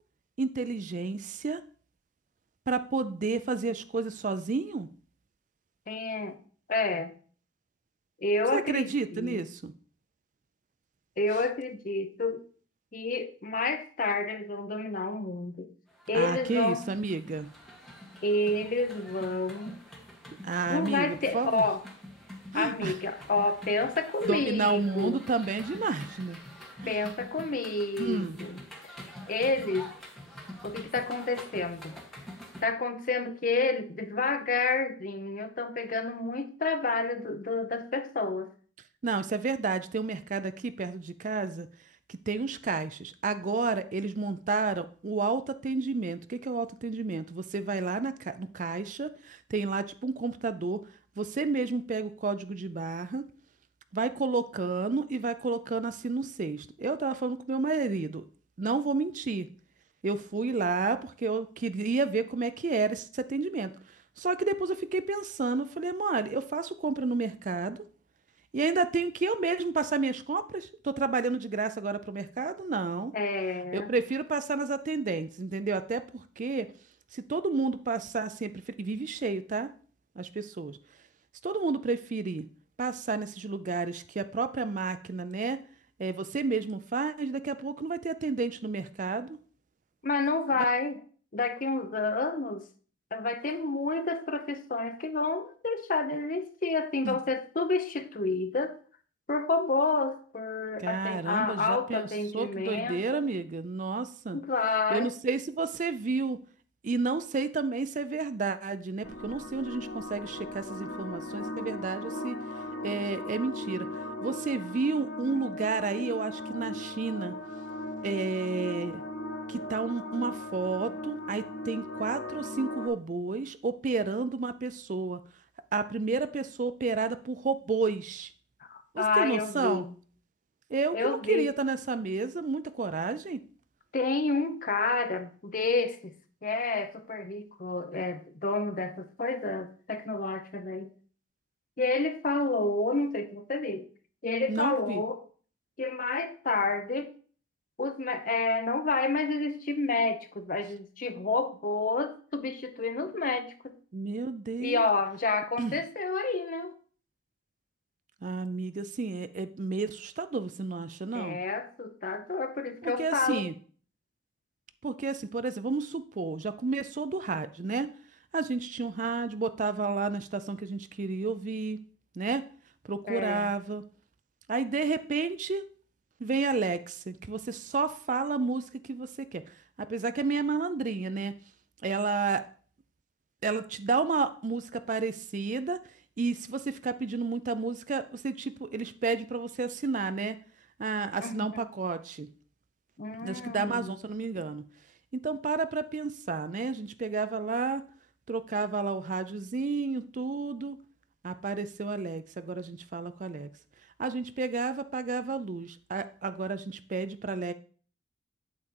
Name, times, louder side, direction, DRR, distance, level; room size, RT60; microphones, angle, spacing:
voice 1, 0.4-1.6 2.7-4.9 8.5-9.7 16.1-17.5 20.4-21.6 22.5-22.9 24.2-26.4 26.8-27.0 28.0-28.4 39.0-41.7 42.1-50.8 51.2-53.3 53.9-58.2 58.6-59.5 60.0-63.7 64.2-67.8 68.5-73.1 73.7-76.7 77.1-78.5 78.8-79.7 80.2-80.8 81.4-82.5 82.8-85.6 86.0-89.4 97.0-97.2 100.8-102.1 102.3-104.4 104.9-106.4 106.8-112.4 112.8-113.9 114.2-117.3 118.0-119.0 119.5-125.2 125.7-128.3 128.9-129.8 130.7-133.4 144.5-145.0 153.9-154.9 155.6-155.7 158.2-161.4 162.8-163.5 164.8-167.9 168.3-171.8 172.2-172.4 172.9-173.8 174.5-175.6 176.2-179.4 179.8-181.3 181.8-182.5 183.4-185.8 186.2-190.4 190.8-192.3 193.2-194.7 195.1-197.8 198.3-200.8 201.2-203.5 204.0-207.5, right 4 dB, 40° right, 13 dB, 0.4 m, -31 dB
voice 2, 5.9-6.4 6.7-7.1 8.2-9.4 11.2-12.4 12.9-15.7 16.1-16.9 18.2-19.8 20.7-21.8 22.5-25.2 26.9-28.9 29.3-29.9 30.6-32.0 32.6-38.5 73.1-73.9 90.0-91.0 91.3-92.6 93.1-98.8 99.3-103.2 104.3-105.1 128.7-129.9 130.9-131.5 133.9-136.1 136.4-140.9 141.8-143.9 144.2-145.2 145.8-147.1 147.8-153.8 154.6-156.7 161.1-163.5 173.1-173.5 191.2-191.7 193.0-194.0, left 3 dB, 45° left, 10 dB, 0.7 m, -29 dB
sound 1, 15.9-32.7, left 1 dB, ahead, 1.5 m, -46 dB
sound 2, 109.0-122.9, left 1 dB, 85° left, 2.7 m, -38 dB
8.7 x 8.3 x 2.9 m, 0.41 s
head